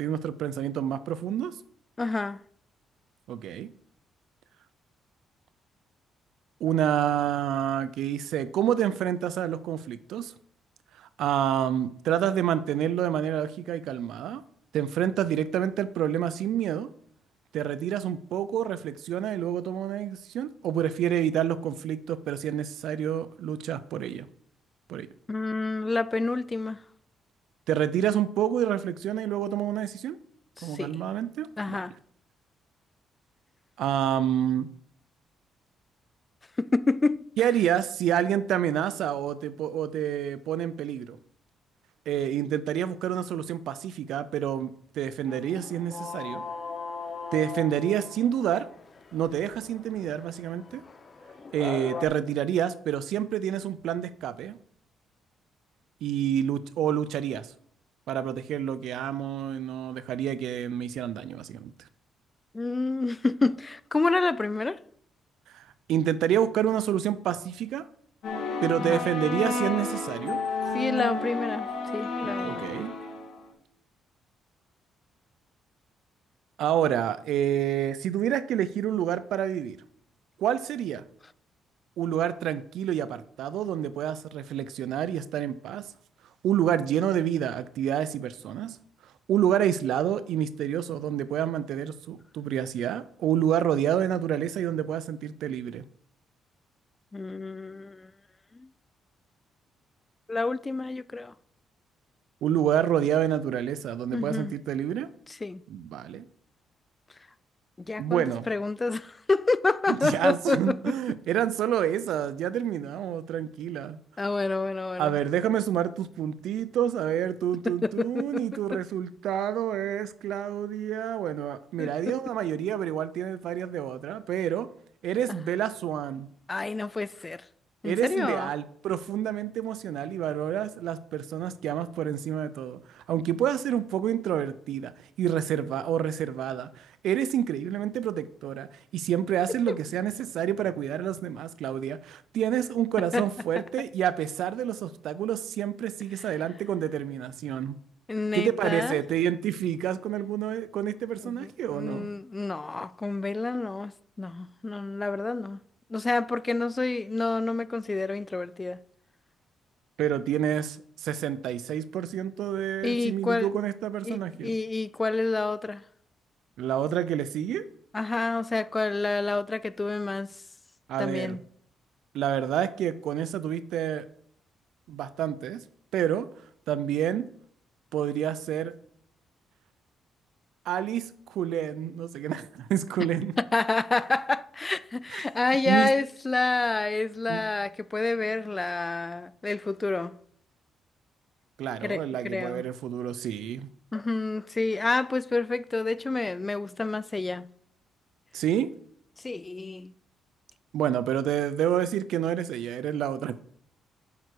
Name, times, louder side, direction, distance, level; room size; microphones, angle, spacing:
voice 1, 0.0-1.6 3.3-3.7 6.6-10.3 11.0-14.4 14.7-16.9 17.5-24.3 24.9-25.1 27.7-30.2 30.6-31.8 33.8-34.7 37.4-41.2 42.1-46.4 47.3-48.7 49.1-50.8 51.5-54.6 56.0-57.5 58.1-61.7 65.5-67.9 68.6-70.4 72.2-72.9 76.6-79.8 80.4-81.0 82.0-85.8 86.4-88.8 89.3-95.8 102.4-105.1 105.7-106.3 108.0-108.5 109.9-114.0 115.0-124.7 125.0-126.3 127.8-134.9 135.2-147.8 148.3-152.1 160.0-164.5 166.6-167.6 170.9-171.4 172.1-174.0 174.9-175.6 175.9-176.3 176.7-177.3 177.9-178.8 180.7-183.3 185.1-185.2 185.7-185.9 187.3-187.4 191.6-193.7 198.3-198.7 200.7-203.4, right 10 dB, 80° right, 0.5 m, -28 dB
voice 2, 2.0-2.4 25.3-26.8 30.6-31.0 31.6-31.9 36.6-37.3 62.5-64.8 68.8-69.1 70.7-72.6 97.1-98.1 98.5-98.7 100.3-101.3 104.1-104.5 105.3-105.6 107.9-111.2 114.2-115.2 117.8-118.8 121.8-122.2 125.3-125.5 126.5-127.5 127.8-128.5 139.7-139.8 143.1-143.2 148.1-149.0 151.2-153.9 154.2-155.6 155.9-158.8 162.8-163.5 164.0-165.8 167.9-170.3 171.0-171.4 183.4-190.1 191.8-192.6 193.9-197.5 199.2-199.9, left 3 dB, 25° left, 0.4 m, -28 dB
sound 1, 45.3-52.0, left 5 dB, 40° left, 1.2 m, -40 dB
sound 2, 68.2-73.4, left 4 dB, 70° left, 2.5 m, -31 dB
8.3 x 6.8 x 4.7 m
cardioid pair, 90°, 0 cm